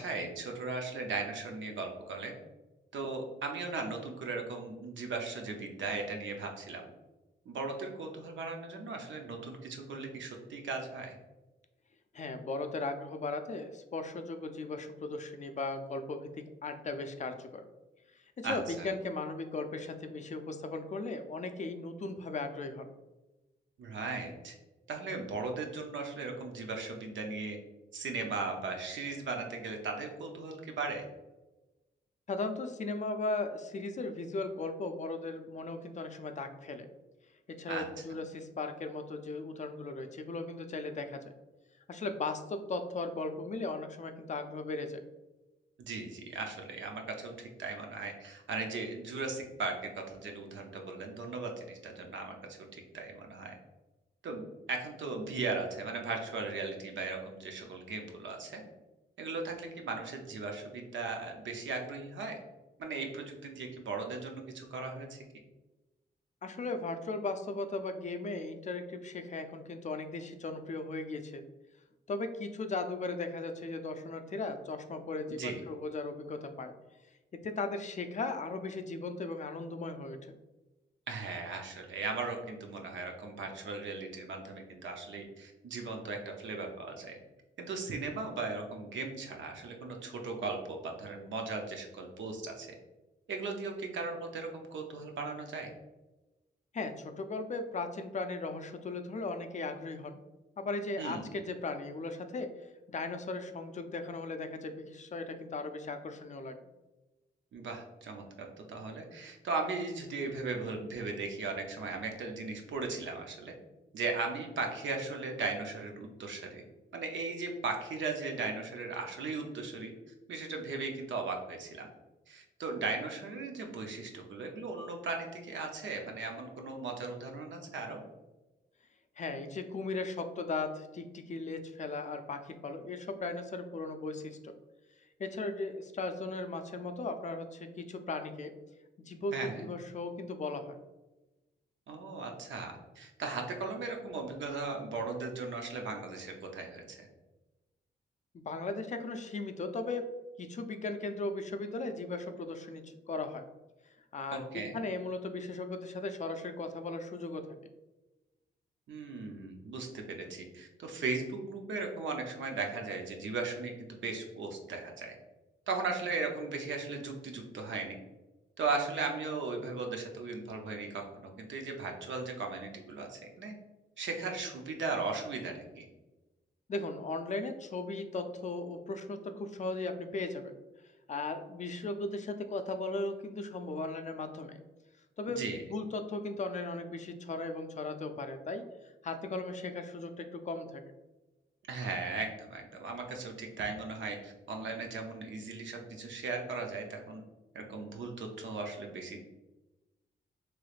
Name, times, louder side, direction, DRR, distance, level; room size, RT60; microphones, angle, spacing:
voice 1, 0.0-2.3 2.9-6.9 7.5-11.2 18.4-18.9 23.8-24.5 24.9-27.6 27.9-31.0 37.7-37.8 45.8-52.4 52.7-53.5 54.2-58.6 59.2-62.4 62.8-65.2 75.3-75.6 81.1-87.2 87.6-92.7 93.3-95.7 101.0-101.3 107.5-113.5 113.9-116.6 116.9-119.9 120.3-121.9 122.3-128.0 139.3-139.7 141.9-147.1 154.3-154.8 158.9-165.2 165.7-168.0 168.6-173.5 174.0-175.9 185.3-185.6 191.7-197.2 197.5-199.2, right 3 dB, 85° right, 3 dB, 0.6 m, -37 dB
voice 2, 12.1-16.3 16.6-17.7 18.1-22.9 32.3-36.9 37.5-41.2 41.9-45.0 66.4-71.4 72.1-76.7 77.3-80.3 96.7-100.2 100.6-102.5 102.9-106.6 129.2-134.5 135.2-138.5 139.0-140.8 148.3-150.0 150.4-153.4 154.1-157.5 176.7-180.5 181.1-184.6 185.2-185.4 185.7-190.8, left 3 dB, 40° left, 8 dB, 0.4 m, -37 dB
3.1 x 3.0 x 2.4 m, 1.1 s
cardioid pair, 80°, 19 cm